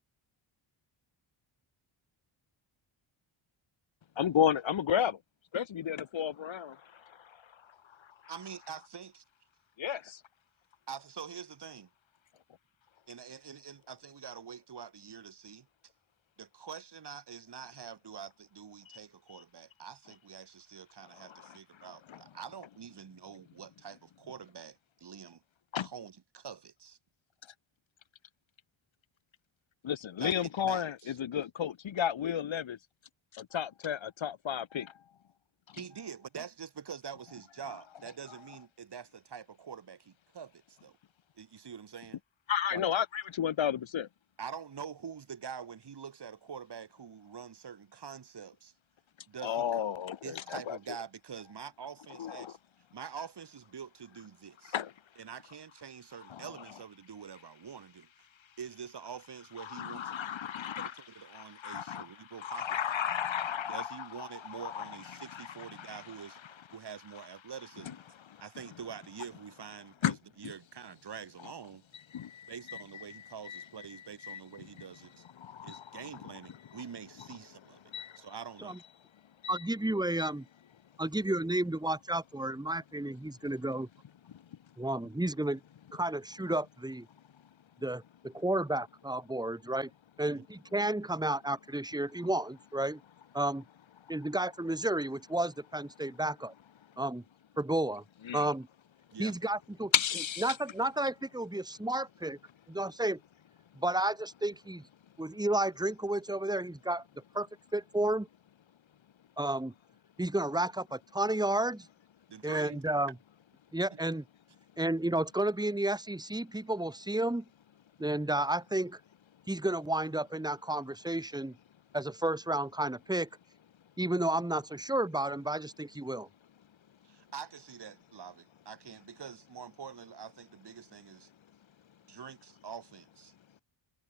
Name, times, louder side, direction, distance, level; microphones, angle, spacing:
voice 1, 4.2-5.2 5.5-6.7 8.0-8.1 9.8-10.0 21.2-21.6 22.1-22.2 25.7-25.9 29.8-32.8 33.3-34.9 42.5-44.1 49.4-50.8 52.2-52.5 54.7-54.9 56.3-56.4 59.6-60.9 61.3-62.1 62.4-66.1 68.3-68.4 70.0-70.2 72.1-73.2 73.5-73.6 73.9-74.4 74.8-74.9 75.4-76.3 77.9-78.2 79.4-79.6 80.2-80.3 98.2-98.5 99.9-100.6, left 9 dB, 65° left, 2.5 m, -33 dB
voice 2, 8.3-9.2 10.9-11.9 13.1-15.7 16.4-25.4 25.8-27.0 30.2-31.2 35.7-41.0 41.4-42.2 42.7-42.8 44.4-48.7 49.3-49.8 50.2-52.6 52.9-54.8 55.2-58.1 58.6-60.2 60.8-62.8 63.7-66.4 66.7-68.0 68.4-71.8 72.5-75.2 75.6-77.8 78.2-78.8 90.3-90.4 99.1-99.4 101.9-102.0 112.3-112.8 113.9-114.0 127.0-131.3 132.1-133.3, right 7 dB, 55° right, 4.8 m, -46 dB
voice 3, 79.5-80.5 81.0-83.9 84.8-85.6 85.9-87.1 87.8-89.9 90.2-93.0 93.3-93.6 94.1-96.5 97.0-97.2 97.6-98.0 98.3-98.7 99.2-99.9 100.4-102.4 102.7-103.2 103.8-104.8 105.2-107.0 107.3-107.5 107.7-108.3 109.4-109.7 110.2-111.9 112.4-113.1 113.7-114.2 114.8-117.4 118.0-119.0 119.5-121.6 121.9-123.3 124.0-126.3, right 1 dB, 10° right, 2.1 m, -32 dB
cardioid pair, 90°, 50 cm